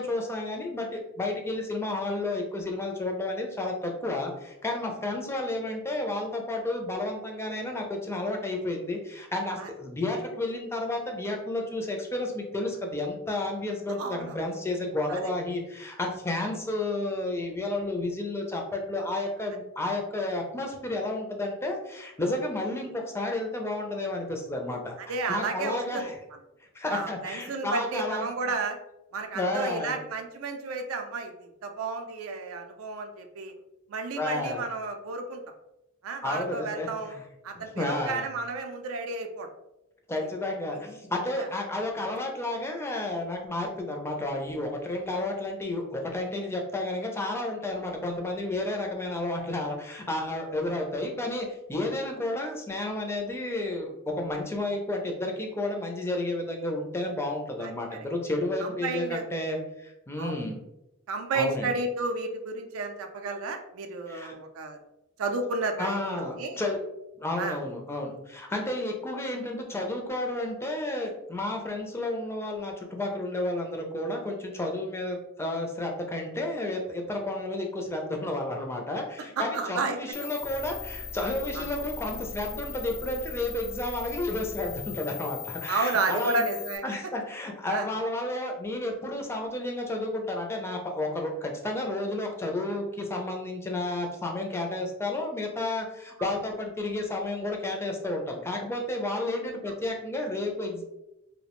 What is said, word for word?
చూస్తాం గానీ, బట్ బయటికెళ్ళి సినిమా హాల్‌లో ఎక్కువ సినిమాలు చూడడం అనేది చాలా తక్కువ. కానీ మా ఫ్రెండ్స్ వాళ్ళేమంటే, వాళ్ళతో పాటు బలవంతంగానైనా నాకొచ్చిన అలవాటయిపోయింది. అండ్ అస్ థియేటర్‌కి వెళ్ళిన తర్వాత థియేటర్‌లో చూసే ఎక్స్‌పీరియన్స్ మీకు తెలుసు కదా! ఎంత యాంబియన్స్‌గా ఉంటదో అక్కడ అవును. ఫ్రెండ్స్ చేసే గొడవ, అదే. ఈ ఆ ఫ్యాన్స్ ఈ వీలలు, విజిల్లు, చప్పట్లు ఆ యొక్క ఆ యొక్క అట్మాస్ఫియర్ ఎలా ఉంటదంటే, నిజంగా మళ్ళీ ఇంకొకసారి ఎళ్తే బావుంటదేమో అనిపిస్తదనమాట. అదే అలాగే నాకలాగా వస్తుంది. మన ఆ ఫ్రెండ్స్‌ని బట్టి నాకలా మనం కూడా మనకంతా ఇలాంటి ఆ! మంచి మంచివైతే అమ్మా ఇది ఇంత బావుంది ఈ అనుభవం అని చెప్పి మళ్ళీ మళ్ళీ ఆ! మనం కోరుకుంటాం. ఆ! అవును. వాళ్ళతో అదే. వెళ్దాం. అతను ఆ! పిలవగానే మనమే ముందు రెడీ అయిపోవడం. అది. ఖచ్చితంగా. అంటే ఆ! అ అదొక అలవాటులాగా నాకు మారిపోయిందనమాట. ఈ ఒకటి, రెండు అలవాట్లంటే ఈ ఒకటంటే ఇది చెప్తా గనక చాలా ఉంటాయన్నమాట. కొంతమందికి వేరే రకమైన అలవాట్లు ఆహ్, ఎదురవుతాయి. కానీ ఏదైనా కూడా స్నేహం అనేది ఒక మంచి వైపు అంటే ఇద్దరికీ కూడా మంచి జరిగే విధంగా ఉంటేనే అది బావుంటదనమాట. ఇద్దరు కరెక్ట్. చెడు వైపుకి వెళ్ళే కంబైన్డ్ కంటే అవును. హ్మ్. కంబైన్డ్ అవునండి. స్టడీస్ వీటి గురించి ఏమైనా చెప్పగలరా? మీరు ఒక చదువుకున్న ఆ! టైంలోని చదు ఆ! అవునవును. అవును. అంటే ఎక్కువగా ఏంటంటే చదువుకోవడం అంటే మా ఫ్రెండ్స్‌లో ఉన్నవాళ్ళు నా చుట్టుపక్కల ఉండేవాళ్ళందరూ కూడా కొంచెం చదువు మీద ఆహ్, శ్రద్ధ కంటే ఇత ఇతర పనుల మీద ఎక్కువ శ్రద్ధ ఉన్నవాళ్ళనమాట. కానీ చదువు అయితే విషయంలో కూడా చదువు ఆ! విషయంలో కూడా కొంత శ్రద్ధ ఉంటది. ఎప్పుడంటే రేపు ఎగ్జామ్ అలాగే ఈరోజు శ్రద్ధ ఉంటదనమాట. అవును. అది అలా కూడా నిజమే. ఆ! ఆహ్, వాళ్ళ వల్ల నేనెప్పుడూ సమతుల్యంగా చదువుకుంటాను. అంటే నా ప ఒక రో ఖచ్చితంగా రోజులో ఒక చదువుకి సంబంధించిన సమయం కేటాయిస్తాను. మిగతా వాళ్ళతో పాటు తిరిగే సమయం గూడా కేటాయిస్తూ ఉంటాను. కాకపోతే వాళ్ళేంటంటే ప్రత్యేకంగా రేపు ఎగ్జామ్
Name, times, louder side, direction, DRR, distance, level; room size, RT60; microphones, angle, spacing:
voice 1, 0.0-26.2 26.7-28.3 29.3-30.0 34.2-34.6 36.2-37.2 37.5-38.3 40.1-60.6 61.3-61.7 64.1-64.4 65.8-66.8 67.2-86.4 86.8-100.8, left 2 dB, 10° left, 2 dB, 0.4 m, -31 dB
voice 2, 14.0-14.4 15.1-15.3 25.0-26.1 26.9-28.8 29.1-33.5 33.9-35.4 36.0-37.1 37.4-39.5 41.4-41.5 50.6-50.7 57.6-57.7 58.6-59.2 60.2-60.4 61.1-64.8 65.2-66.6 67.4-67.6 79.4-80.0 81.6-81.7 85.7-86.8 87.7-87.9 96.2-96.3 99.7-99.8, right 3 dB, 80° right, 4 dB, 0.4 m, -32 dB
sound 1, 80.1-86.8, left 6 dB, 75° left, 0.7 m, -39 dB
2.4 x 2.0 x 2.9 m, 0.89 s
head